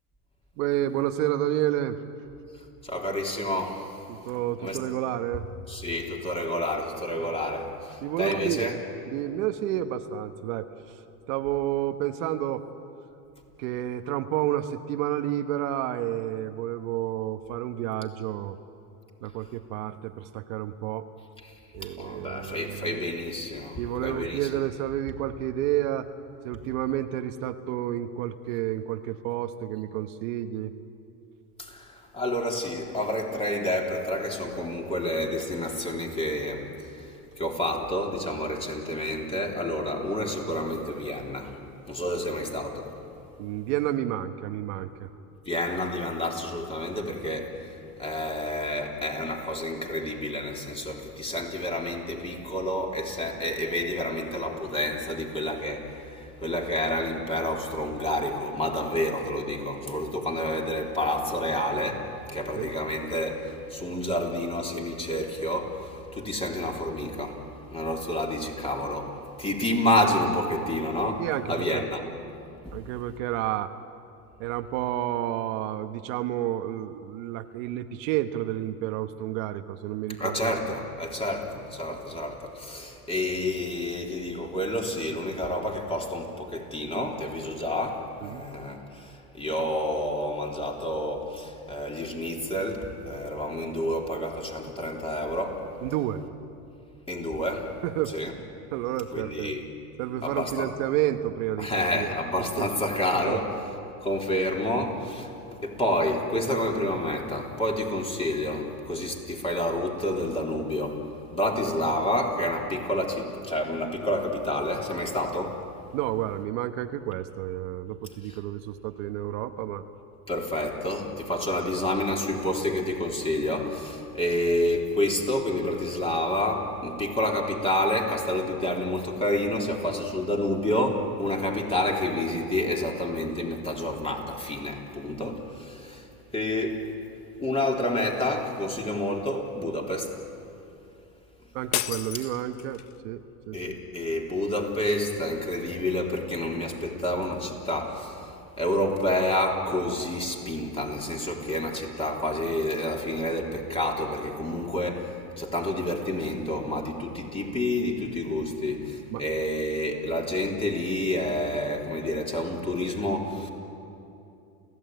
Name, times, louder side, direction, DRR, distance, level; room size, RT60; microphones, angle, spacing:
voice 1, 0.6-2.0 4.1-5.5 8.0-8.7 9.1-11.0 11.3-12.7 13.6-18.6 19.2-21.1 21.7-23.0 23.8-26.1 26.4-30.7 43.4-45.1 62.5-62.7 71.2-71.8 72.7-73.7 74.4-80.7 88.2-88.4 95.8-96.2 97.8-98.1 98.7-99.5 100.0-102.1 102.6-102.7 103.3-103.4 115.9-119.9 141.5-143.8 159.1-159.2, right 13 dB, 65° right, 8 dB, 1.2 m, -30 dB
voice 2, 2.8-4.0 4.6-4.8 5.7-8.7 21.8-24.5 31.6-41.6 41.8-42.9 45.5-67.4 67.7-71.2 71.5-72.0 72.6-72.7 80.2-95.6 97.1-97.7 98.1-98.3 99.1-99.7 100.2-100.7 101.6-103.5 104.0-105.3 105.6-115.6 118.3-118.4 120.3-136.1 136.3-136.8 137.4-140.1 143.5-163.5, left 1 dB, 10° left, 1 dB, 3.6 m, -29 dB
sound 1, 141.7-143.0, left 12 dB, 40° left, 1.0 m, -32 dB
29.0 x 17.0 x 9.2 m, 2.7 s
supercardioid pair, 120°, 44 cm